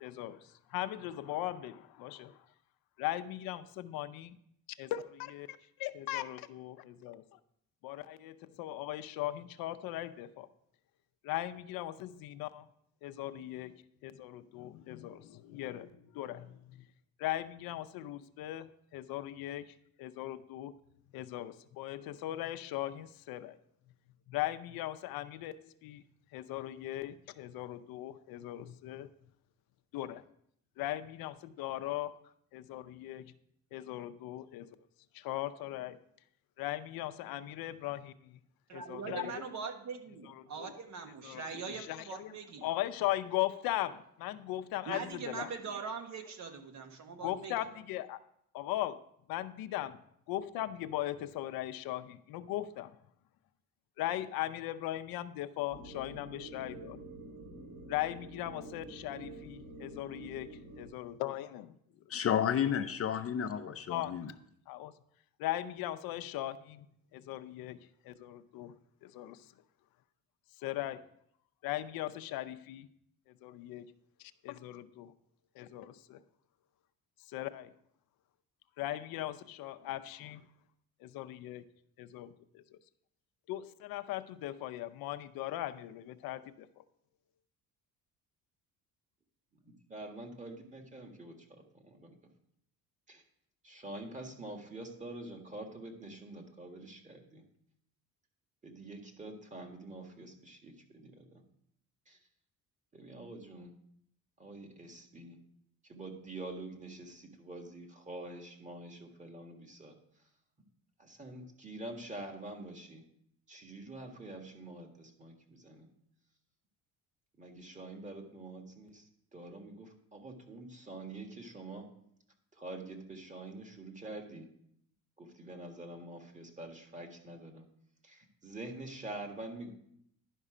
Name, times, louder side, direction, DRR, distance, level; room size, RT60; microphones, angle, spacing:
voice 1, 0.0-2.5 3.0-4.4 4.8-7.2 7.8-10.5 11.2-12.7 13.0-16.9 17.2-20.7 21.1-23.6 24.3-26.0 26.3-29.1 29.9-30.2 30.8-32.2 32.5-33.3 33.7-34.7 35.1-36.0 36.6-38.4 38.7-39.4 40.2-40.8 41.2-42.3 42.6-45.5 47.2-48.2 48.5-53.0 54.0-57.0 57.9-61.7 62.6-62.8 63.9-64.2 64.7-64.9 65.4-66.9 67.1-67.8 68.0-68.7 69.0-69.5 70.6-71.0 71.6-72.9 73.3-73.9 74.2-75.1 75.5-76.2 77.3-77.7 78.8-80.5 81.0-81.6 82.0-82.8 83.5-86.8, left 14 dB, 85° left, 11 dB, 0.6 m, -39 dB
voice 2, 38.7-42.7 44.9-47.5, right 5 dB, 55° right, 5 dB, 1.3 m, -42 dB
sound 1, 55.7-60.9, right 2 dB, 90° right, 2.5 m, -48 dB
voice 3, 62.1-64.3, left 9 dB, 40° left, 9 dB, 0.6 m, -31 dB
voice 4, 89.6-91.3 91.7-92.1 93.1-93.2 93.6-97.4 98.6-101.4 102.1-102.2 102.9-103.8 104.4-105.4 105.9-109.9 111.0-113.0 113.5-115.9 117.4-121.9 122.5-124.5 125.2-127.6 128.0-129.7, right 2 dB, 20° right, 4 dB, 1.6 m, -46 dB
11.0 x 5.5 x 4.9 m, 0.71 s
cardioid pair, 115°, 34 cm